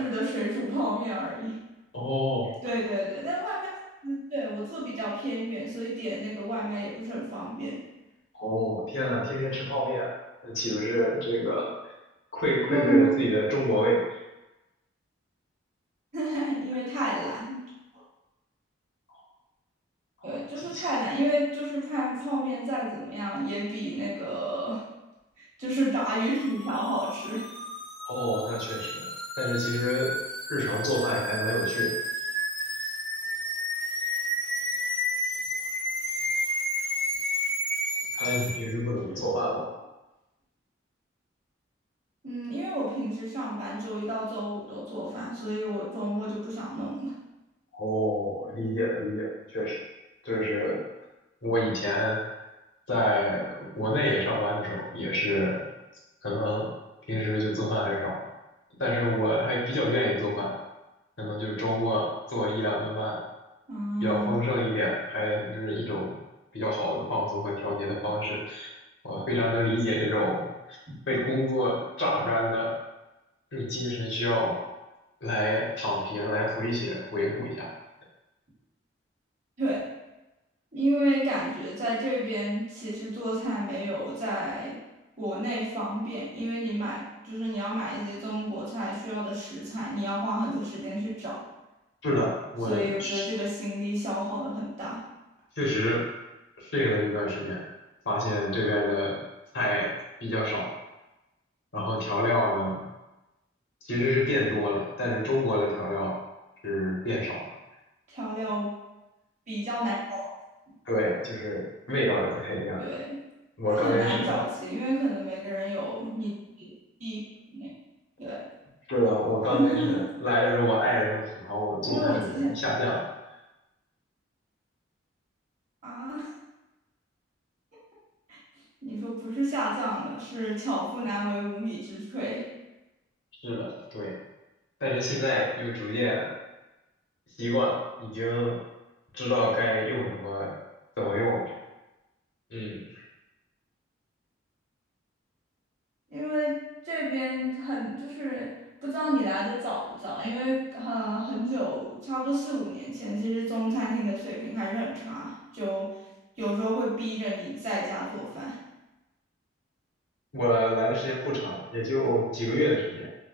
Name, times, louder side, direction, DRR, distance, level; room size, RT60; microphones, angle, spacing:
voice 1, 0.0-1.6 2.6-3.7 4.0-7.8 12.7-13.2 16.1-17.6 20.2-24.8 25.4-27.5 39.1-39.2 42.2-47.2 63.7-64.4 70.9-71.0 79.6-79.8 80.7-84.8 85.2-91.4 92.7-95.0 108.1-108.7 109.5-110.3 110.7-110.8 112.8-113.2 113.7-116.3 116.6-116.7 117.0-117.2 117.5-117.7 118.2-118.4 119.5-120.1 121.8-122.5 125.8-126.3 128.3-128.4 128.8-132.5 146.1-146.6 146.8-148.5 148.8-155.9 156.4-158.6, right 1 dB, 40° right, -8 dB, 1.1 m, -30 dB
voice 2, 1.9-2.5 8.3-10.1 10.4-11.7 12.3-14.2 20.2-20.8 28.1-29.1 29.4-30.2 30.5-32.0 38.2-39.7 47.7-49.8 50.2-50.8 51.4-52.4 52.9-55.6 56.2-56.7 57.1-58.2 58.8-60.5 61.2-63.2 64.0-66.2 66.5-68.7 69.0-70.8 71.1-72.7 73.5-74.6 75.2-77.7 92.0-93.3 95.6-96.1 96.6-97.6 98.0-99.2 99.5-99.9 100.2-100.7 101.7-102.8 103.8-106.2 106.6-107.4 110.8-112.8 113.6-114.3 118.9-123.1 133.4-134.1 134.8-136.3 137.4-138.6 139.1-140.6 141.0-141.5 142.5-142.8 160.3-163.1, left 1 dB, 75° left, -4 dB, 1.0 m, -28 dB
sound 1, 26.3-38.6, left 1 dB, 5° left, 0.4 m, -31 dB
4.5 x 2.0 x 2.4 m, 0.99 s
head